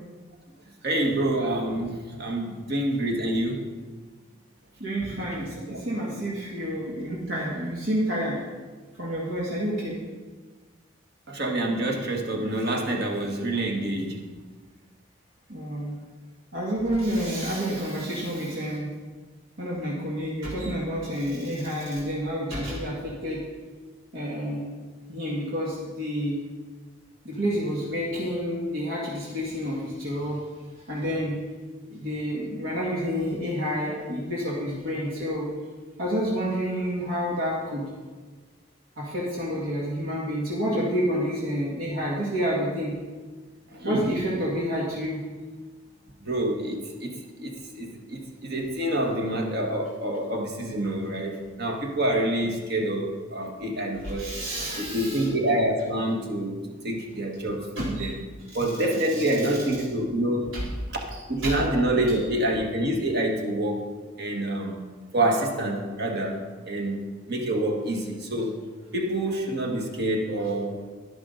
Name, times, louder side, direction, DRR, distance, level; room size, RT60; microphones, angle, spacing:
voice 1, 0.8-3.7 5.0-5.8 11.3-14.2 43.7-44.1 46.2-54.3 54.8-58.2 58.5-60.6 60.9-61.0 61.3-63.9 64.2-64.8 65.1-67.0 67.3-68.6 68.9-70.8, right 1 dB, 55° right, 1 dB, 1.6 m, -27 dB
voice 2, 4.8-8.4 9.0-10.0 15.5-15.9 16.5-18.9 19.6-23.4 24.1-24.7 25.1-26.4 27.2-30.4 30.9-31.3 31.8-35.5 36.0-37.8 39.0-42.9 43.9-45.2 54.0-55.3 57.8-58.1 58.5-58.6 59.1-59.5 60.5-60.6 61.4-61.5 62.1-62.2, equal, 75° right, -5 dB, 2.0 m, -29 dB
10.5 x 10.5 x 3.9 m, 1.4 s
head